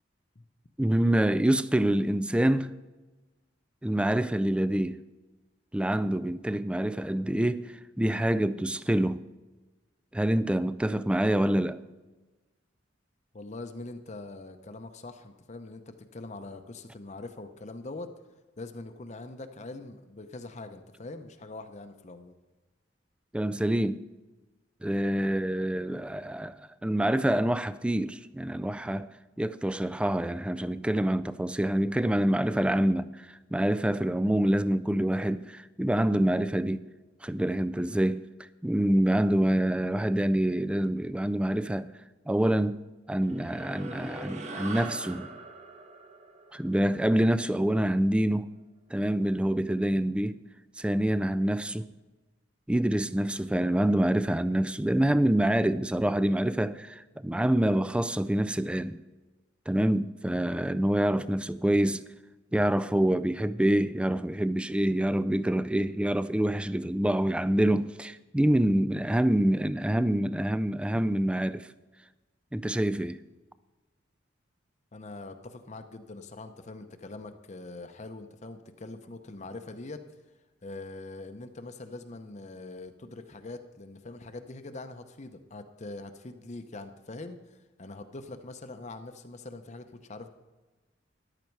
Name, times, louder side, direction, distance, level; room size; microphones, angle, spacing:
voice 1, 0.8-2.7 3.8-5.0 5.7-9.2 10.1-11.8 23.3-24.0 24.8-29.1 29.4-36.8 37.2-38.3 38.6-41.9 42.3-42.8 43.1-45.3 46.5-48.5 48.9-50.4 50.8-51.9 52.7-59.0 59.7-62.0 62.5-71.7 72.5-73.2, right 1 dB, 5° right, 0.3 m, -26 dB
voice 2, 13.3-18.1 18.6-22.3 74.9-80.0 80.6-90.3, left 2 dB, 40° left, 0.7 m, -43 dB
sound 1, 43.2-47.9, right 2 dB, 40° right, 1.2 m, -42 dB
14.0 x 10.5 x 4.6 m
head